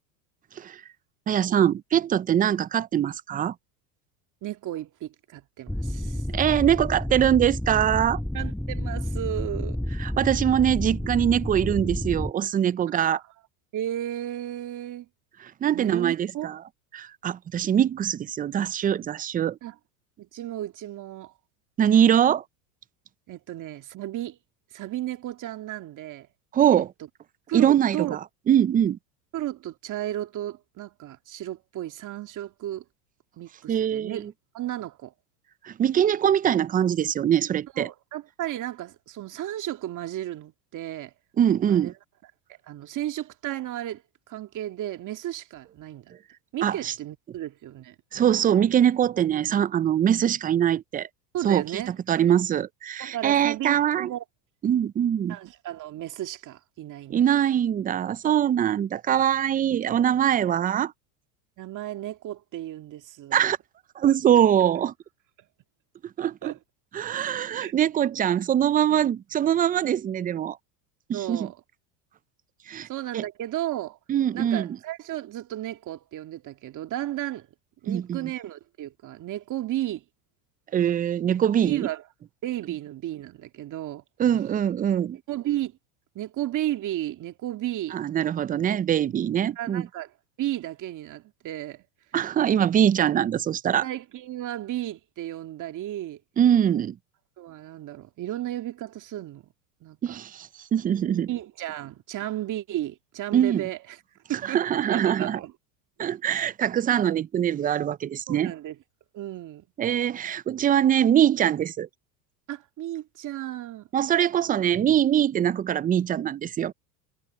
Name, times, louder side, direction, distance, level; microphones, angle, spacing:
voice 1, 1.3-3.5 6.3-8.2 10.0-13.2 15.6-16.6 16.9-19.6 21.8-22.4 26.5-26.9 27.5-28.2 28.5-29.0 33.7-34.2 35.6-37.9 41.4-41.9 46.6-46.9 48.1-51.1 51.4-54.1 54.6-55.4 57.1-60.9 63.3-63.6 64.0-64.9 66.2-66.5 66.9-70.6 71.1-71.5 72.7-72.9 73.1-73.2 74.1-74.8 77.9-78.2 80.7-81.9 84.2-85.2 87.9-89.9 92.1-93.9 96.4-97.0 100.0-101.3 103.3-103.6 104.5-105.4 106.0-108.5 109.8-111.9 113.9-116.7, right 10 dB, 20° right, 0.5 m, -23 dB
voice 2, 4.4-6.3 8.3-9.8 12.9-13.2 13.7-15.1 15.7-16.6 19.6-19.8 20.2-21.3 23.3-24.4 24.7-26.3 26.7-26.9 27.5-28.2 29.3-32.8 33.4-34.3 34.5-35.1 37.8-41.1 41.7-41.9 42.5-46.1 46.5-48.0 51.3-52.2 53.0-54.2 55.3-57.2 61.6-63.4 66.4-66.6 67.6-67.7 71.1-71.6 72.9-74.0 74.3-77.5 77.8-80.0 81.6-82.0 82.4-84.0 85.3-85.8 86.1-88.0 89.6-90.1 90.4-91.8 93.8-96.2 97.4-99.5 99.8-100.2 101.1-104.0 104.3-104.6 104.9-105.5 106.3-106.5 108.3-108.8 109.1-109.6 112.5-113.9, right 13 dB, 40° right, 2.1 m, -34 dB
sound 1, 5.7-12.3, left 1 dB, 5° left, 3.1 m, -30 dB
hypercardioid pair, 105°, 48 cm